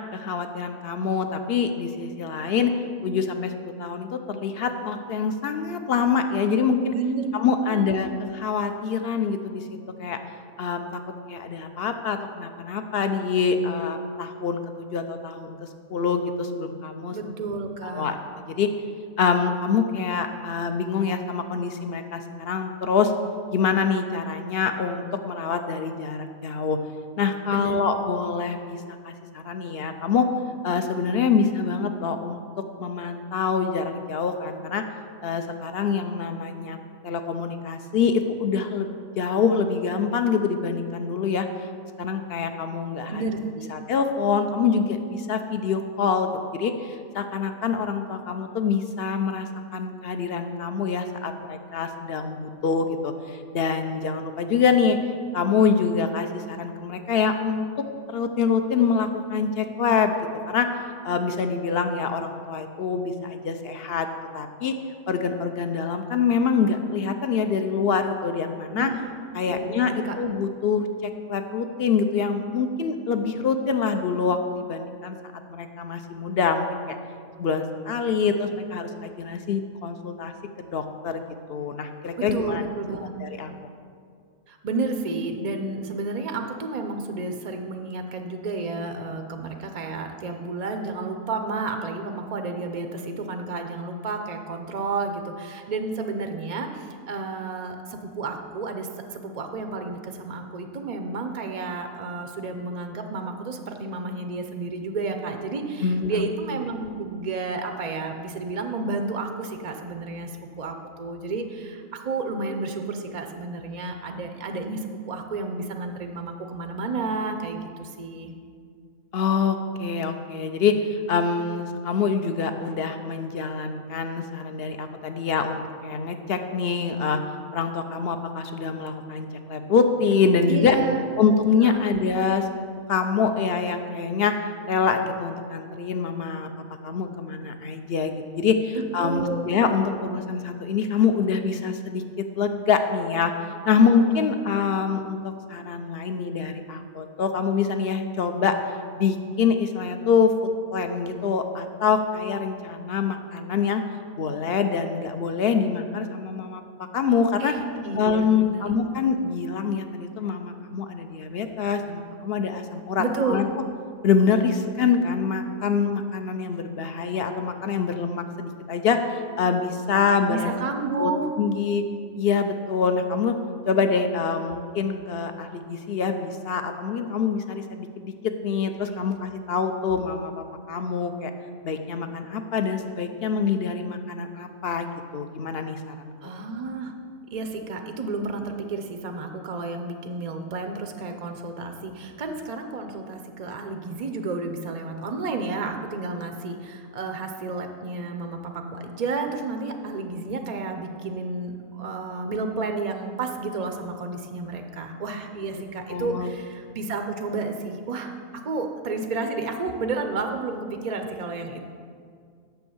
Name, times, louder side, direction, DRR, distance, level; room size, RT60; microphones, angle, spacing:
voice 1, 0.1-2.7 3.0-6.9 7.3-9.6 10.0-10.2 10.6-10.9 11.3-17.3 17.8-18.7 19.2-23.1 23.5-26.8 27.2-30.3 30.6-34.8 35.2-36.8 37.0-38.9 39.2-41.5 42.0-43.3 43.7-49.5 49.7-55.0 55.3-57.6 58.1-60.2 60.5-60.7 61.0-64.1 64.3-64.8 65.1-68.9 69.3-75.2 75.5-77.0 77.4-80.3 80.6-81.2 81.5-82.6 83.2-83.5 105.8-106.1 119.1-127.2 127.5-130.8 131.2-132.5 132.9-134.4 134.7-136.5 136.8-143.3 143.6-148.6 148.9-150.3 150.7-153.8 154.2-156.6 156.9-157.5 158.0-163.5 164.0-170.5 171.0-171.1 171.4-171.9 172.2-173.3 173.7-181.3 181.6-186.3 205.5-205.6 205.9-206.3, left 6 dB, 65° left, 7 dB, 0.6 m, -25 dB
voice 2, 6.9-7.3 7.6-7.8 17.1-18.1 27.5-27.8 43.1-43.7 68.7-69.0 69.5-70.1 82.2-83.1 84.5-118.3 130.5-131.8 138.7-139.5 157.4-158.7 163.0-163.5 170.3-171.3 186.2-186.9 187.3-208.1 208.4-211.7, right 3 dB, 55° right, 5 dB, 0.4 m, -31 dB
8.0 x 6.2 x 7.1 m, 2.2 s
omnidirectional pair, 1.6 m